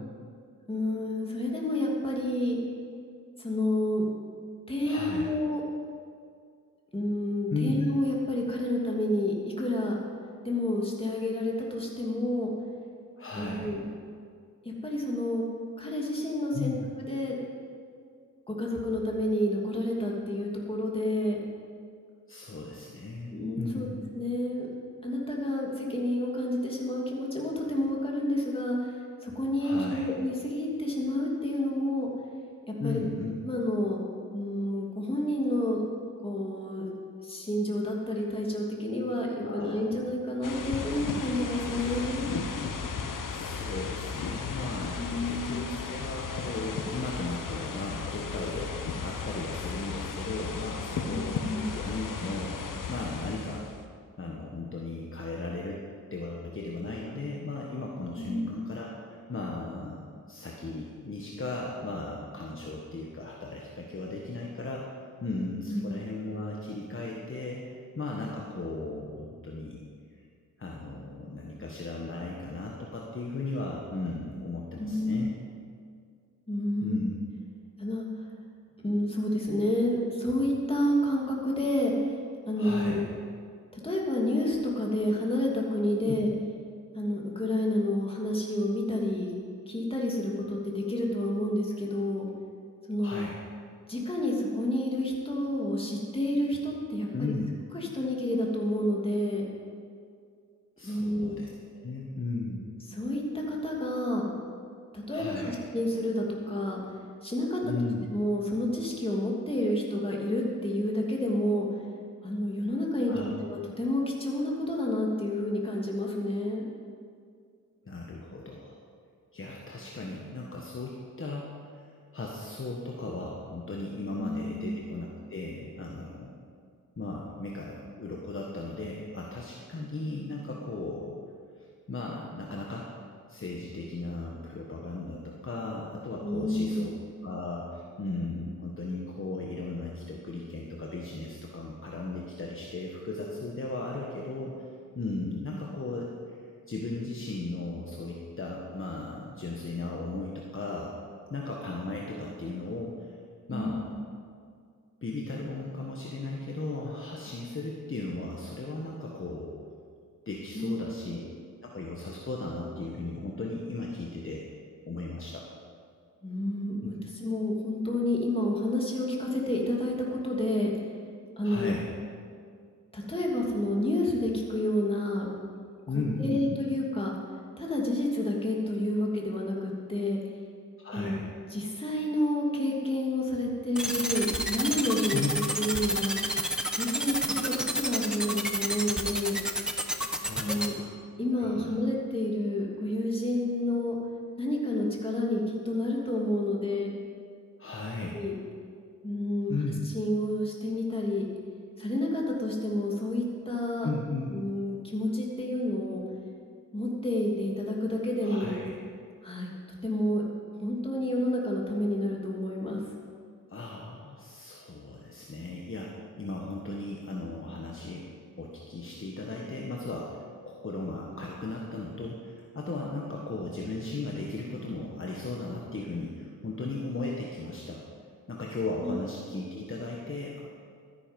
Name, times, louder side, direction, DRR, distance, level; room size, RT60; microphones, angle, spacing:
voice 1, 0.7-2.6 3.4-4.0 4.7-5.6 6.9-10.0 10.4-12.5 13.4-13.8 14.6-15.5 15.8-17.4 18.5-21.4 23.3-23.9 24.1-24.7 25.0-32.1 32.6-33.0 33.4-34.0 34.3-35.8 36.2-36.9 37.2-42.3 45.0-45.7 51.1-51.7 58.2-58.5 65.7-65.9 74.8-75.2 76.5-77.0 77.8-78.3 78.8-82.2 82.4-83.0 83.8-86.3 86.9-89.3 89.7-92.3 92.9-93.2 93.9-97.3 97.7-99.4 100.8-101.4 102.9-104.3 104.9-106.8 107.2-107.6 108.1-111.7 112.2-116.7 124.1-124.8 136.2-136.9 153.5-154.0 160.5-160.8 166.2-170.7 171.4-171.7 172.9-175.3 175.9-177.2 177.6-180.2 180.9-181.2 181.5-186.2 186.8-189.4 190.4-190.8 191.2-194.0 194.4-196.9 198.1-198.4 199.0-199.6 199.9-201.2 201.8-203.9 204.3-206.0 206.7-208.6 209.2-209.5 209.8-210.2 210.6-212.8 228.8-229.0, left 1 dB, 15° left, -2 dB, 2.7 m, -29 dB
voice 2, 4.8-5.3 7.5-7.8 13.2-13.7 16.5-16.9 22.3-23.9 29.6-30.1 32.8-33.3 39.4-39.8 43.3-48.7 49.0-51.4 51.6-53.6 54.2-55.8 56.1-60.0 60.3-69.8 70.6-75.3 76.8-77.1 82.6-83.1 86.0-86.1 93.0-93.3 97.1-97.5 100.8-101.5 101.7-102.7 105.1-105.6 107.6-108.0 113.1-113.5 117.8-118.8 119.3-121.5 121.7-126.3 127.0-131.2 131.6-132.9 133.3-136.9 137.2-144.7 144.9-146.4 146.7-150.9 151.3-153.2 153.5-153.9 155.0-159.5 160.2-161.3 161.6-164.4 164.8-165.5 171.4-171.9 175.9-176.6 180.8-181.3 185.1-185.3 190.2-191.1 191.3-191.8 197.6-198.2 199.5-199.8 203.8-204.3 208.2-208.7 213.5-218.1 218.4-227.8 228.3-230.4, left 3 dB, 40° left, -2 dB, 1.5 m, -36 dB
sound 1, 40.4-53.8, left 5 dB, 70° left, 1.1 m, -35 dB
sound 2, 183.7-190.7, equal, ahead, 1.1 m, -29 dB
13.5 x 9.8 x 5.4 m, 2.2 s
cardioid pair, 85°, 33 cm